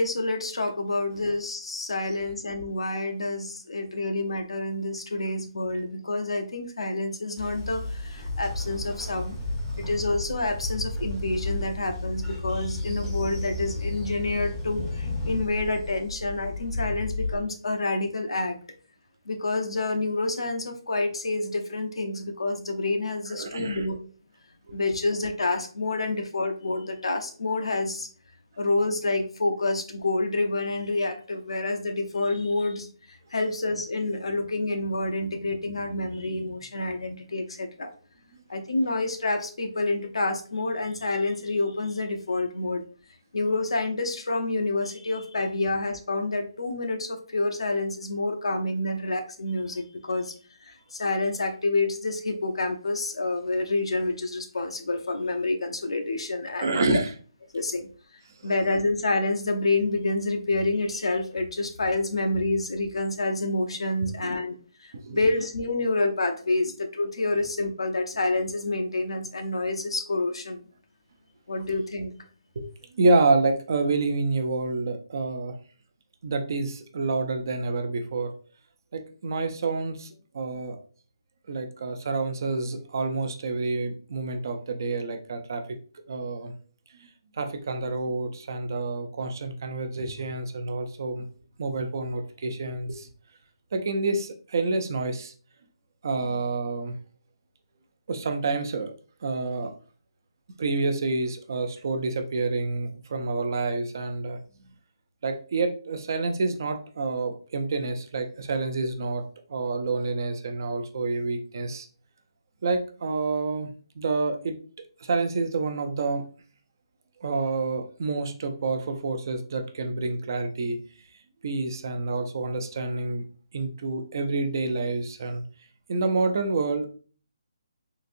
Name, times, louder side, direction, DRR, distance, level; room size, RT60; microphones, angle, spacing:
voice 1, 0.0-9.4 9.8-18.6 19.3-24.0 24.7-28.1 28.6-32.9 33.3-37.9 38.5-42.8 43.3-50.3 51.0-57.0 57.5-57.9 58.4-64.5 65.1-70.6 71.5-72.1, left 2 dB, 90° left, 5 dB, 0.7 m, -28 dB
Train, 7.4-17.4, left 2 dB, 10° left, 0.6 m, -32 dB
voice 2, 23.3-23.8 56.6-57.1 64.0-64.4 64.9-65.2 72.6-72.7 72.9-75.5 76.2-78.3 78.9-80.1 80.3-80.8 81.5-85.6 86.1-86.5 87.4-91.3 91.6-93.1 93.7-95.3 96.0-97.0 98.1-98.9 99.2-99.7 100.6-104.4 105.2-109.2 109.5-111.9 112.6-113.7 114.0-114.6 115.0-116.2 117.2-120.8 121.4-123.2 123.5-125.4 125.9-126.9, right 3 dB, 45° right, 7 dB, 0.4 m, -28 dB
3.9 x 2.6 x 2.5 m, 0.40 s
hypercardioid pair, 170°, 3 cm